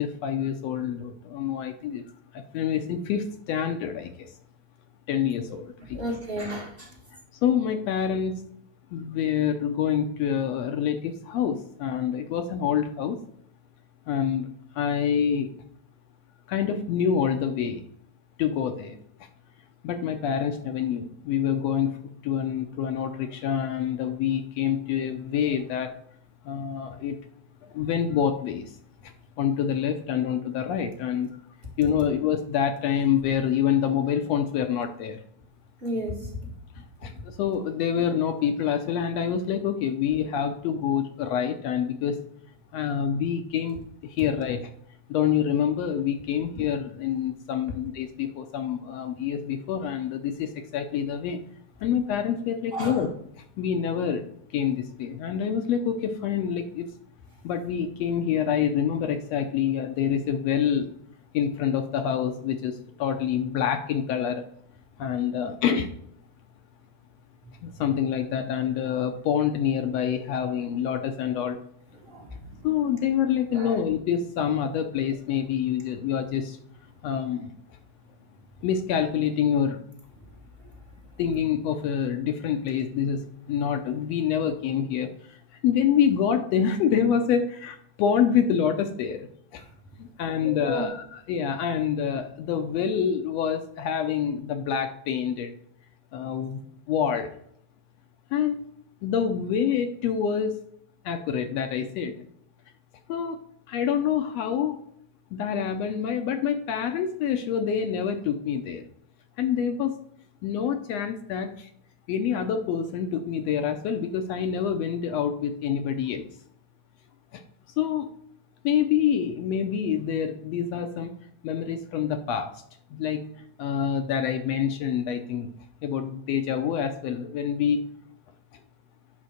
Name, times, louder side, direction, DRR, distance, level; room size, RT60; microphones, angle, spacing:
voice 1, 0.0-2.0 2.3-4.3 5.1-6.0 7.4-8.4 8.9-13.2 14.1-14.5 14.7-15.5 16.5-17.8 18.4-19.0 19.8-22.0 22.2-25.9 26.4-27.2 27.6-28.7 29.0-29.1 29.4-31.4 31.8-35.2 37.0-42.2 42.7-44.7 45.1-51.4 51.8-53.1 53.6-54.2 54.5-56.9 57.4-60.9 61.3-64.4 65.0-65.9 67.6-71.6 72.6-76.6 77.0-77.5 78.6-79.8 81.2-83.2 83.5-85.4 85.6-89.6 90.0-95.5 96.1-97.3 98.3-98.6 99.0-100.6 101.0-102.1 103.1-103.4 103.7-104.8 105.3-108.8 109.4-110.0 110.4-111.7 112.1-116.3 117.3-117.4 117.8-118.1 118.6-121.1 121.4-122.5 122.9-123.3 123.6-125.5 125.8-127.9, left 8 dB, 75° left, 6 dB, 1.7 m, -26 dB
voice 2, 5.9-7.0 35.8-36.3 52.7-53.1 72.0-72.6 73.5-73.8 89.6-89.7 90.4-90.9, equal, 35° right, -1 dB, 0.9 m, -33 dB
9.6 x 3.7 x 6.3 m, 0.68 s
omnidirectional pair, 3.3 m